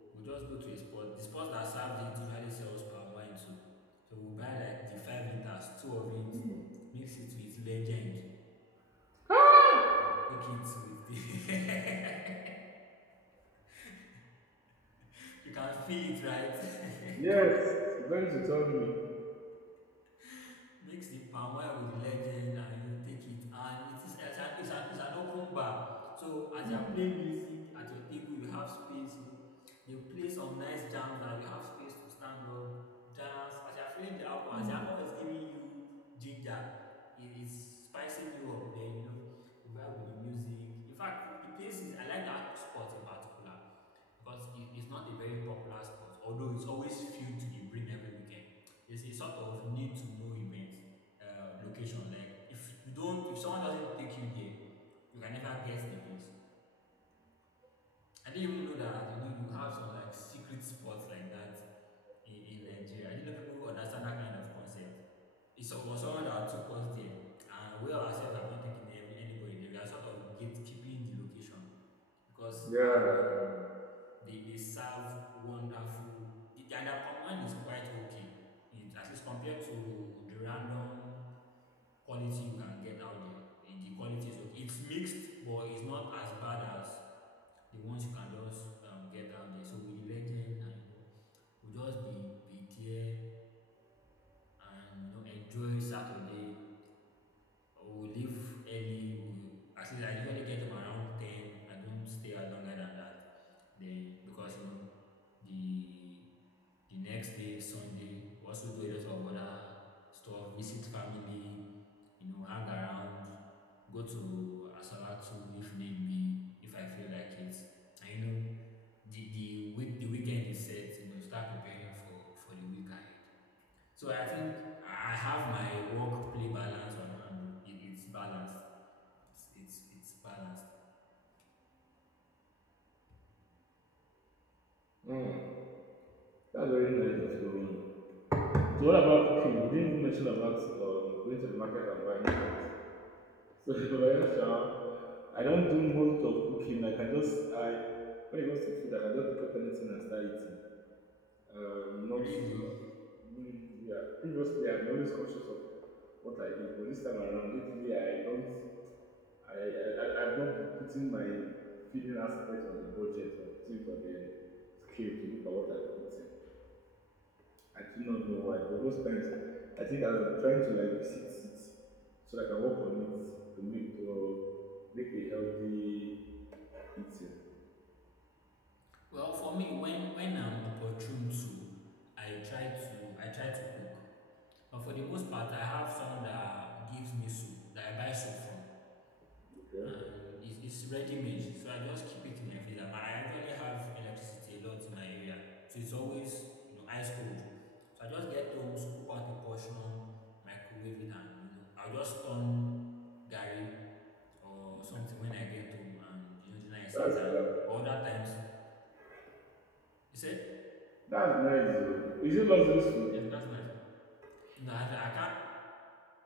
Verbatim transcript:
We'll just go to a spot. The spot that serves it usually sells palm wine too. So we'll buy like the five liters, two of it, mix it with Legend. Make it with the you can feel it, right? Yes, going to tell me. Mix the palm wine with the Legend and you take it, and it is it's an, it's an, it's an open bar. So as you're playing music at your table, you have space. You play some nice jams and you have space to stand up, dance. As you're feeling the alcohol, as the alcohol is giving you ginger, it is spicing you up. Then you know, you vibe with the music. In fact, the places I like that spot in particular because it, it's not a very popular spot, although it's always filled to the brim every weekend. It's a sort of need to know event uh, location. Like if you don't, if someone doesn't take you there, you can never guess the place. I didn't even know that you know you have some like secret spots like that in, in Nigeria. I didn't know people understand that kind of concept. It's was someone that took us there, and we ourselves are not taking every anybody there. We are sort of gatekeeping the location because yeah. they, they serve wonderful. The, and their command is quite okay, it, as it's compared to the random quality you can get out there. The quality is okay. It's mixed, but it's not as bad as the ones you can just um, get down there. So with the Legend, and we'll just be, be there and you know enjoy Saturday. We'll leave early. We'll, at least I usually get them around ten. I don't stay out longer than that. Then because you know the the next day, Sunday, we also do a lot of other stuff, visit family, you know, hang around, go to Asalatu if need be. If I feel like it, I know the the week the weekend is set, you know, start preparing for for the week ahead. So I think I have my work play balance on hand. It, it's balanced. It's it's it's balanced. Mm. That's very nice. So, so what about cooking? You didn't even mention about uh, going to the market and buying things. So very sure. I don't do most of cooking. I can just I when it comes to food, I can just pick up anything and start eating. Um, not mm, yeah. Previously, I'm always conscious of what I eat, but this time around, lately I don't. I I I- I've not been putting my feeding aspect on the budget or putting it on the scale to look at what I'm eating. I do not know why, but most times I think I'm trying to like sit it so that I can work on it to make to make a healthy eating. Well, for me, when when I'm opportune to, I try to I try to cook. But for the most part, I have someone that gives me soup that I buy soup from. Okay. And it's, it's ready made, so I just keep it in my freezer. But I actually have electricity a lot in my area, so it's always you know ice cold. So I just get home, scoop out a portion, microwave it, and you know I'll just turn gari or something when I get home, and you know then I sit That's and uh, other times. You said that's nice. Though. Is it luxurious food? yes, that's nice. No, I, I can't.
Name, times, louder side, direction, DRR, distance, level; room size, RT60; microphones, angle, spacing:
voice 1, 0.1-3.7 4.1-6.4 6.9-8.4 10.3-12.7 13.7-14.2 15.1-17.4 20.2-32.8 33.1-36.7 37.2-39.3 39.6-43.6 44.2-48.4 48.9-50.8 51.2-54.6 55.1-56.4 58.2-61.6 62.2-65.1 65.6-71.8 72.3-73.8 74.2-78.4 78.7-81.3 82.0-87.0 87.7-91.0 91.6-93.3 94.6-96.6 97.8-103.2 103.8-104.9 105.4-106.2 106.9-109.8 110.2-111.7 112.2-113.4 113.9-117.7 118.0-118.7 119.0-123.2 124.0-128.6 129.4-130.7 152.2-152.9 166.4-166.5 179.1-181.9 182.2-184.1 184.7-188.8 189.8-196.4 196.7-197.5 198.0-200.1 200.4-202.8 203.3-203.7 204.4-208.5 210.1-210.6 213.1-213.8 214.6-215.3, left 2 dB, 70° left, 1 dB, 0.8 m, -42 dB
voice 2, 9.3-10.0 17.2-17.6 18.0-19.0 26.6-27.0 34.5-34.9 62.6-62.7 72.6-73.2 135.0-135.4 136.5-137.8 138.3-142.6 143.7-147.8 148.3-150.6 151.5-152.7 153.2-155.6 156.2-158.5 159.5-161.5 161.9-164.3 164.9-166.3 167.7-169.3 169.8-171.5 172.3-173.1 173.6-174.4 174.9-176.2 176.7-177.4 189.5-189.9 192.5-192.6 206.9-207.6 209.0-209.2 211.1-213.2, right 1 dB, 15° right, -1 dB, 0.6 m, -32 dB
7.6 x 3.0 x 6.1 m, 2.5 s
head